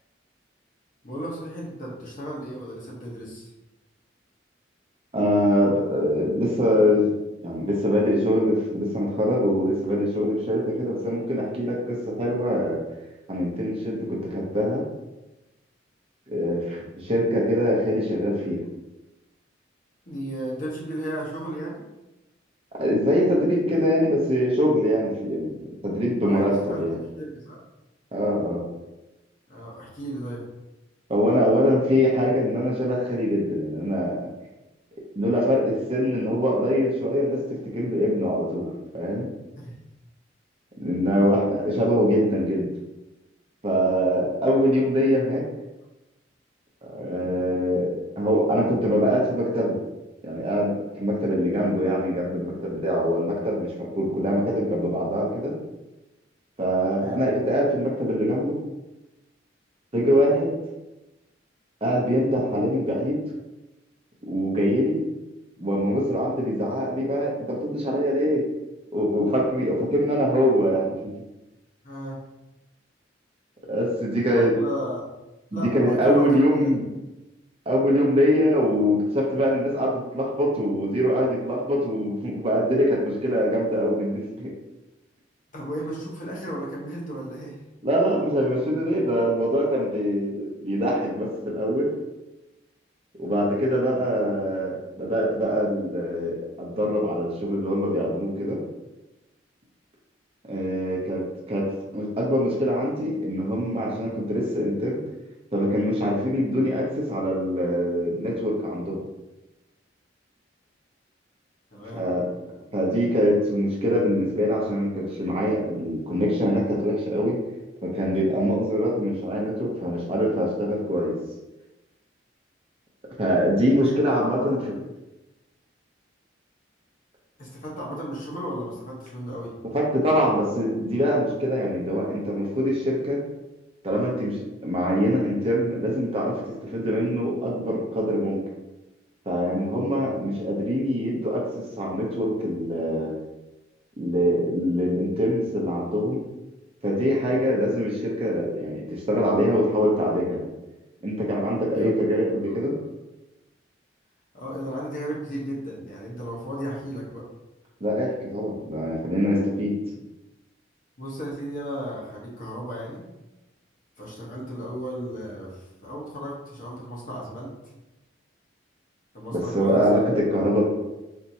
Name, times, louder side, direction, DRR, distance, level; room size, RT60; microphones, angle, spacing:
voice 1, 1.0-3.5 20.1-21.8 26.2-26.8 27.2-27.6 29.5-30.4 39.6-39.8 57.0-57.2 71.8-72.2 74.3-75.0 75.5-76.7 85.5-87.6 111.7-112.1 123.8-123.9 124.2-124.3 127.4-129.5 151.7-151.9 152.5-152.6 154.3-157.2 161.0-163.1 164.0-167.5 169.1-170.2, equal, 45° left, -4 dB, 1.1 m, -34 dB
voice 2, 5.1-7.1 7.4-12.8 13.3-14.8 16.3-18.6 22.8-25.5 25.8-27.0 28.1-28.6 31.1-34.2 35.2-39.3 40.8-42.7 43.6-45.5 46.9-49.7 50.2-55.5 56.6-58.6 59.9-60.6 61.8-63.2 64.2-65.0 65.6-68.4 68.9-71.1 73.7-74.5 75.5-76.8 77.7-84.5 87.8-91.9 93.2-98.6 100.4-101.7 101.9-105.0 105.5-109.0 111.9-112.3 112.7-117.4 117.8-121.2 123.2-124.6 129.7-133.2 133.8-138.4 139.3-143.1 144.0-146.2 146.8-150.5 151.0-152.7 157.8-159.7 169.3-170.6, equal, 30° right, -2 dB, 0.7 m, -23 dB
4.3 x 2.8 x 2.7 m, 0.99 s
head